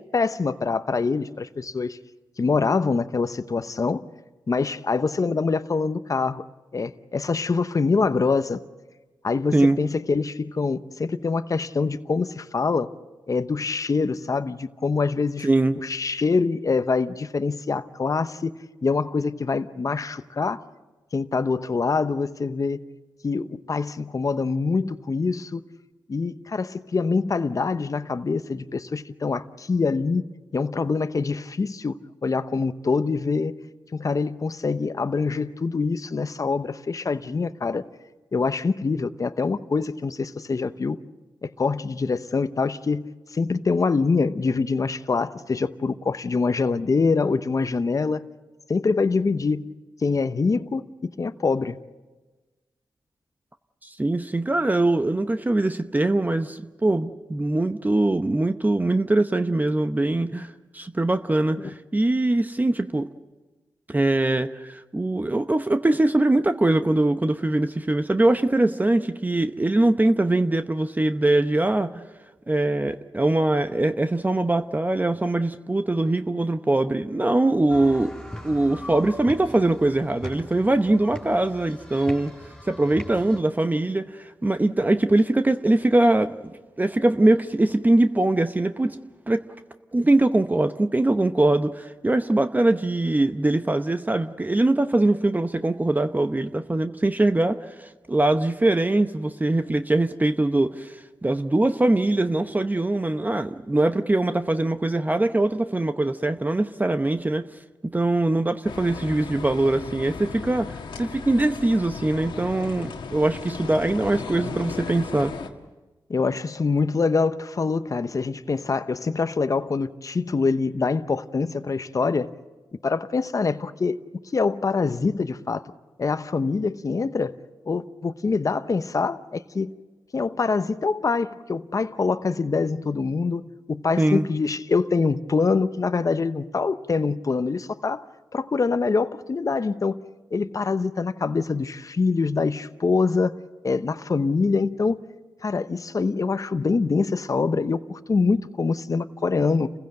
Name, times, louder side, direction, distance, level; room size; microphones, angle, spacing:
voice 1, 0.0-2.0 2.4-4.0 4.5-6.4 6.7-8.6 9.2-12.9 13.3-15.5 15.8-20.6 21.1-22.9 23.2-25.6 26.1-30.2 30.5-33.5 33.9-37.9 38.3-41.0 41.4-48.3 48.7-49.6 50.0-50.8 51.2-51.8 116.1-122.3 122.8-124.0 124.3-125.7 126.0-127.4 127.7-129.7 130.1-138.1 138.3-140.0 140.3-143.4 143.6-145.0 145.4-149.7, left 4 dB, 45° left, 0.8 m, -25 dB
voice 2, 15.4-15.8 53.8-63.1 63.9-72.0 72.5-78.1 78.4-82.3 82.6-86.5 86.8-89.0 89.3-89.4 89.9-107.5 107.8-115.3 134.0-134.3, right 2 dB, 20° right, 0.8 m, -22 dB
sound 1, 77.7-83.4, left 1 dB, 5° left, 4.1 m, -40 dB
sound 2, 108.6-115.5, left 5 dB, 85° left, 1.6 m, -36 dB
28.5 x 16.0 x 7.8 m
cardioid pair, 60°, 8 cm